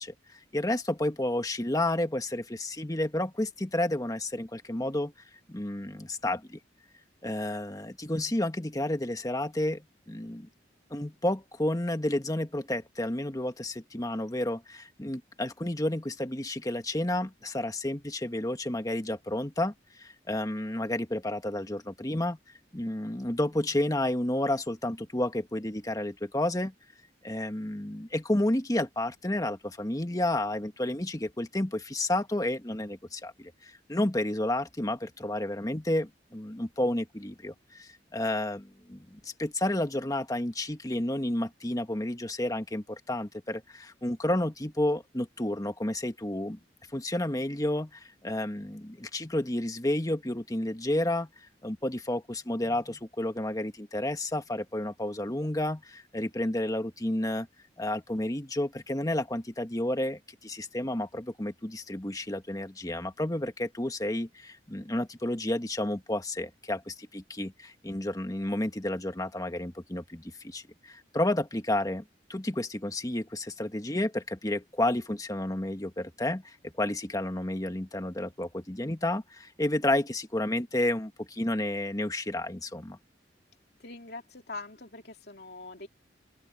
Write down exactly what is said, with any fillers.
ce. Il resto poi può oscillare, può essere flessibile, però questi tre devono essere in qualche modo, mhmm, stabili. Ehm, ti consiglio anche di creare delle serate, mhmm, un po' con delle zone protette, almeno due volte a settimana, ovvero, mhmm, alcuni giorni in cui stabilisci che la cena sarà semplice e veloce, magari già pronta, ehm, magari preparata dal giorno prima. Mhmm, dopo cena hai un' ora soltanto tua che puoi dedicare alle tue cose, ehm, e comunichi al partner, alla tua famiglia, a eventuali amici che quel tempo è fissato e non è negoziabile. Non per isolarti, ma per trovare veramente, mhmm, un po' un equilibrio. Ehm, spezzare la giornata in cicli e non in mattina, pomeriggio, sera anche è importante. Per un cronotipo notturno, come sei tu, funziona meglio, ehm, il ciclo di risveglio più routine leggera, un po' di focus moderato su quello che magari ti interessa, fare poi una pausa lunga, riprendere la routine, ehm, al pomeriggio, perché non è la quantità di ore che ti sistema, ma proprio come tu distribuisci la tua energia, ma proprio perché tu sei, mhmm, una tipologia diciamo un po' a sé, che ha questi picchi in giorn in momenti della giornata magari un pochino più difficili. Prova ad applicare tutti questi consigli e queste strategie per capire quali funzionano meglio per te e quali si calano meglio all'interno della tua quotidianità e vedrai che sicuramente un pochino ne ne uscirai insomma. Ti ringrazio tanto perché sono dei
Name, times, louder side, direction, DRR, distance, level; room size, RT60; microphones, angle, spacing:
voice 1, 0.0-5.1 5.5-6.6 7.2-10.5 10.9-22.4 22.7-26.7 27.2-46.6 46.9-57.5 57.8-72.0 72.3-83.0, left 1 dB, 20° left, 1.5 m, -31 dB
voice 2, 83.8-85.9, left 3 dB, 60° left, 3.0 m, -43 dB
open air
head